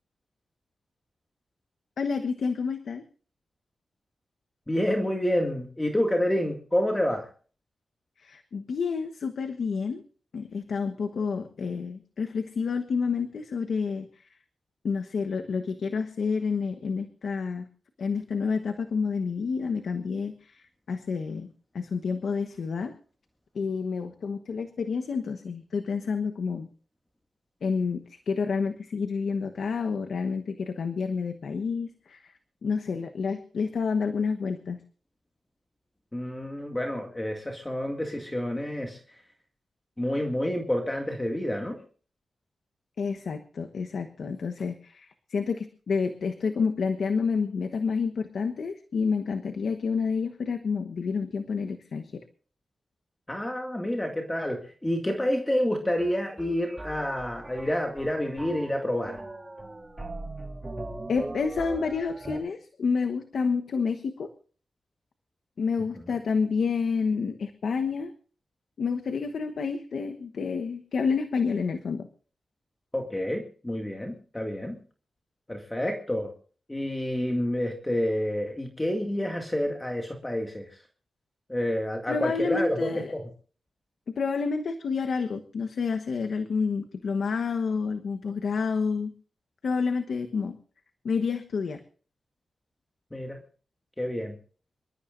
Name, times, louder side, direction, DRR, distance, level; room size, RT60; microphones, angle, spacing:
voice 1, 2.0-3.0 8.2-10.0 10.3-14.3 14.8-17.7 18.0-21.5 21.7-22.9 23.5-26.7 27.6-34.8 43.0-52.1 61.1-64.3 65.6-68.1 68.8-72.1 82.1-83.1 84.2-89.1 89.6-90.6 91.0-91.8, left 5 dB, 70° left, 7 dB, 1.2 m, -29 dB
voice 2, 4.7-7.3 36.1-39.0 40.0-41.8 53.3-59.2 72.9-74.8 75.5-76.3 76.7-80.7 81.5-83.2 93.1-93.4 94.0-94.3, left 1 dB, 15° left, 3 dB, 2.1 m, -28 dB
sound 1, 56.0-62.4, right 2 dB, 20° right, 3.1 m, -40 dB
26.5 x 13.0 x 2.6 m, 0.40 s
cardioid pair, 90°, 0 cm